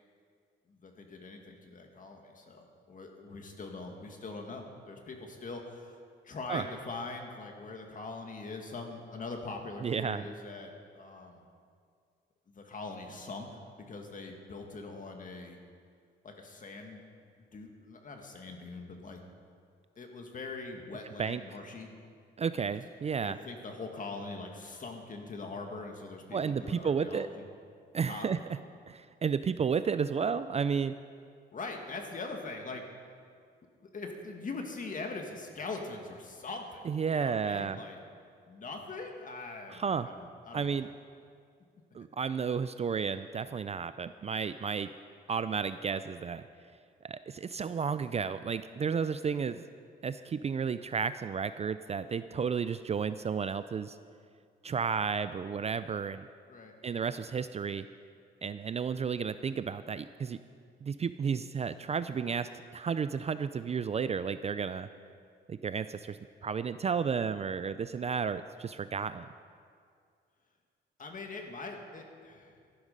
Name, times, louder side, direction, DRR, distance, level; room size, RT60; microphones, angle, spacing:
voice 1, 0.7-6.0 6.2-11.4 12.5-13.6 13.9-15.6 16.2-17.0 17.4-19.2 20.0-21.9 23.2-27.4 28.1-28.3 31.5-32.8 33.9-38.0 38.5-40.9 56.5-56.7 71.0-72.6, left 3 dB, 40° left, 3 dB, 2.0 m, -42 dB
voice 2, 9.8-10.3 21.2-21.4 22.4-23.4 26.3-27.3 27.9-28.4 28.9-30.9 36.9-37.8 39.7-40.1 40.5-40.9 41.9-44.9 45.3-46.5 47.0-49.6 50.0-54.0 54.6-56.3 56.8-57.9 58.4-60.4 60.8-64.9 65.5-69.3, right 6 dB, 35° right, 12 dB, 0.4 m, -32 dB
13.5 x 11.5 x 5.4 m, 2.2 s
cardioid pair, 90°, 20 cm